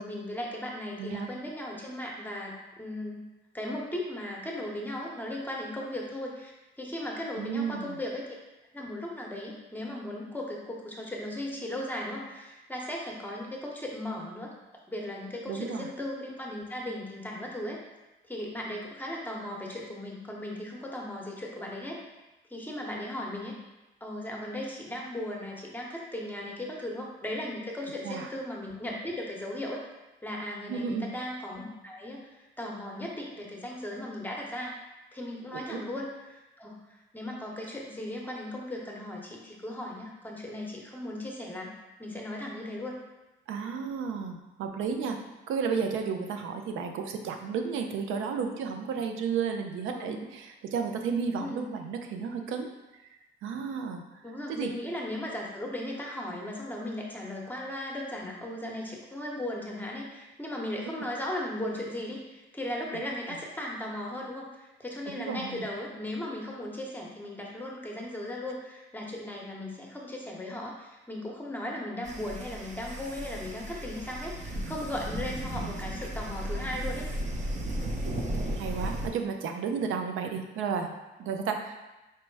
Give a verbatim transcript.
Mình với lại cái bạn này thì là quen biết nhau ở trên mạng và, ừm, cái mục đích mà kết nối với nhau ấy, nó liên quan đến công việc thôi. Thì khi mà kết nối với nhau qua công Ừm. việc ấy, thì là một lúc nào đấy, nếu mà muốn cuộc cái cuộc trò chuyện nó duy trì lâu dài, đúng không? Là sẽ phải có những cái câu chuyện mở nữa, đặc biệt là những cái câu Đúng chuyện rồi. riêng tư liên quan đến gia đình, tình cảm các thứ ấy. Thì bạn đấy cũng khá là tò mò về chuyện của mình, còn mình thì không có tò mò gì chuyện của bạn ấy hết. Thì khi mà bạn ấy hỏi mình ấy, ờ, dạo gần đây chị đang buồn này, chị đang thất tình à này kia các thứ, đúng không? Đấy là những cái câu Ái chuyện riêng chà! tư mà mình nhận biết được cái dấu hiệu ấy, là, à, người này người ta Ừm. đang có một cái tò mò nhất định về cái ranh giới mà mình đã đặt ra. Thì mình cũng nói Hiểu. thẳng luôn, ờ, nếu mà có cái chuyện gì liên quan đến công việc cần hỏi chị thì cứ hỏi nhá, còn chuyện này chị không muốn chia sẻ lắm. Mình sẽ nói thẳng như thế luôn. À, hợp lý nha. Có nghĩa là bây giờ cho dù người ta hỏi thì bạn cũng sẽ chặn đứng ngay từ chỗ đó luôn, chứ hổng có dây dưa làm gì hết để để cho người ta thêm hy vọng, đúng hông Ừm. bạn? Nó thì nó hơi cứng. À, Đúng rồi, thế thì mình nghĩ là nếu mà giả sử lúc đấy người ta hỏi mà xong đó mình lại trả lời qua loa đơn giản là "Ừ, dạo này chị cũng hơi buồn" chẳng hạn ấy, nhưng mà mình lại không nói rõ là mình buồn chuyện gì đi, thì là lúc đấy là người ta sẽ càng tò mò hơn, đúng không? Thế cho nên Đúng là ngay từ rồi. đầu ấy, nếu mà mình không muốn chia sẻ thì mình đặt luôn cái ranh giới ra luôn, là chuyện này là mình sẽ không chia sẻ với họ ấy. Mình cũng không nói là mình đang buồn, hay là mình đang vui, hay là mình đang thất tình hay sao hết, không gợi lên cho họ một cái sự tò mò thứ hai luôn ấy. Hay quá, nói chung là chặn đứng từ đầu như vậy đi, gọi là, rồi sao ta?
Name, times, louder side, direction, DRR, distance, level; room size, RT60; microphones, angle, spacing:
voice 1, 0.0-3.2 3.5-8.3 8.7-14.5 14.9-17.8 18.2-22.0 22.5-23.5 24.0-29.8 30.2-32.2 32.6-34.7 35.1-41.7 42.0-43.0 49.9-50.2 51.4-51.6 54.2-77.1, left 1 dB, 10° left, -2 dB, 0.8 m, -37 dB
voice 2, 1.0-1.3 7.4-8.0 15.5-15.9 28.0-28.3 30.7-31.1 35.5-35.8 43.5-45.2 45.5-53.0 53.4-54.2 54.5-54.7 65.1-65.6 78.5-81.8, right 6 dB, 85° right, 5 dB, 0.5 m, -33 dB
sound 1, 72.0-79.1, right 1 dB, 40° right, 0.7 m, -35 dB
4.4 x 2.0 x 4.5 m, 1.0 s
cardioid pair, 90°, 20 cm